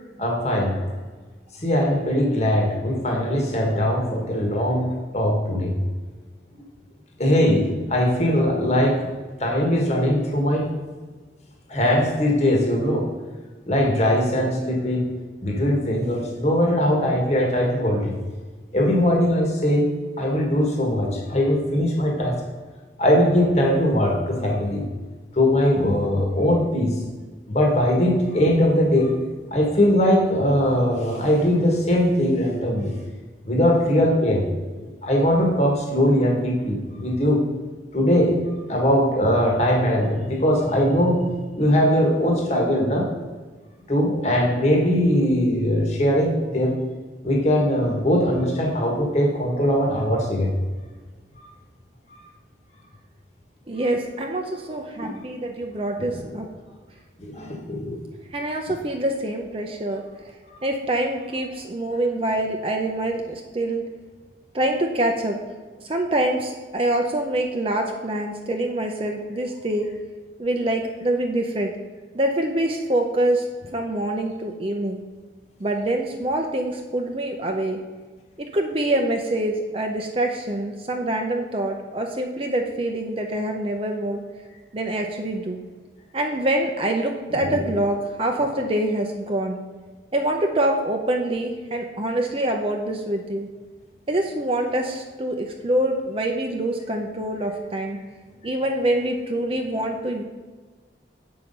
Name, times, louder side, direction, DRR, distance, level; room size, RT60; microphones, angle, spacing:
voice 1, 0.2-0.8 1.6-5.7 7.2-9.1 9.4-10.7 11.7-13.1 13.7-15.1 15.4-18.1 18.7-19.9 20.2-22.4 23.0-24.9 25.3-27.0 27.5-29.2 29.5-32.9 33.4-34.5 34.7-37.4 37.9-38.4 38.7-43.1 43.9-46.8 47.2-50.5 55.0-55.2 56.1-56.3 57.2-58.0 60.5-60.6 87.4-87.6, equal, 40° left, 0 dB, 1.5 m, -21 dB
voice 2, 53.7-56.5 58.3-60.0 60.6-63.9 64.5-65.4 65.8-69.9 70.4-71.8 72.1-75.0 75.6-77.8 78.4-84.2 84.7-85.6 86.1-89.6 90.1-93.5 94.1-98.0 98.4-100.2, right 1 dB, 30° right, 3 dB, 0.6 m, -25 dB
7.5 x 5.7 x 5.3 m, 1.4 s
head